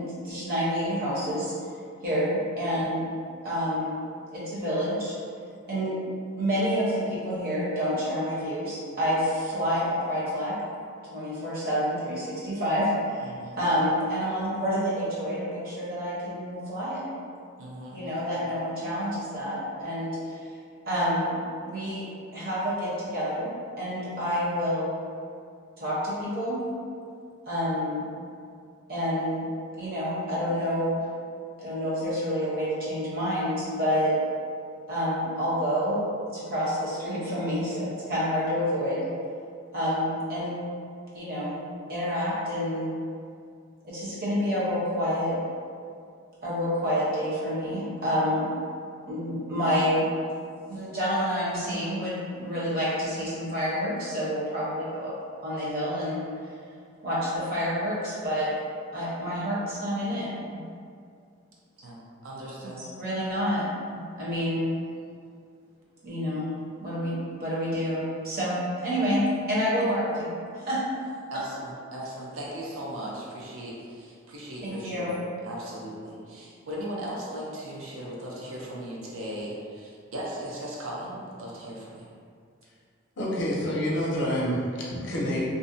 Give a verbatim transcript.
It's ninety-eight houses here, and um, it's a village. And many of the people here don't share my views. I fly a pride flag twenty-four seven, three sixty-five. Um, and I'm on the board of the H O A to make sure that I can fly it, Mhm. you know, that no one challenges that. And um, we have a get together, and I will talk to people. Um, and, you know, I don't know I don't know if there's really a way to change minds, but um, I'll go. It's across the street from me, so it's kind of hard to avoid. Um, and, you know, interact, and it's just going to be a real quiet, a real quiet day for me. Um, my, the gentleman I'm seeing would really like to see some fireworks, so we'll probably go up on the hill and watch the fireworks, but I, my heart's not in it. Yeah, understood. It's really not. I mean, you know, what do we, what do we do? So anyway, and I will barbecue. Excellent, excellent. Thank you so much. Appreciate appreciate your Thank you. share. Absolutely. Would anyone else like to share? Would love to hear from you today. Yes, yes, yes, Colin. Would love to hear from you. Okay, so you know that I'm Canadian.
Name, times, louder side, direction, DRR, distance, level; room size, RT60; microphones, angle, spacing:
voice 1, 0.0-1.5 2.0-3.0 3.4-4.0 4.3-5.1 5.7-5.9 6.4-10.6 11.1-17.0 17.9-20.5 20.8-22.0 22.3-23.5 23.8-24.9 25.8-26.6 27.5-28.1 28.9-29.5 29.8-31.0 31.6-34.1 34.9-36.1 36.3-39.0 39.7-40.6 41.1-41.6 41.9-42.9 43.8-45.3 46.4-48.5 49.1-50.0 50.7-55.1 55.4-56.2 57.0-58.5 58.9-60.6 62.8-63.6 64.2-64.7 66.0-66.5 66.8-68.6 68.8-70.8 71.3-71.4 74.6-75.1, equal, 45° right, -9 dB, 0.8 m, -28 dB
voice 2, 13.2-13.6 17.6-18.0 61.8-62.8 71.3-75.2 75.4-82.1, right 1 dB, 80° right, -4 dB, 0.6 m, -38 dB
voice 3, 83.2-85.4, equal, 60° left, -6 dB, 0.6 m, -28 dB
2.5 x 2.1 x 2.6 m, 2.3 s
head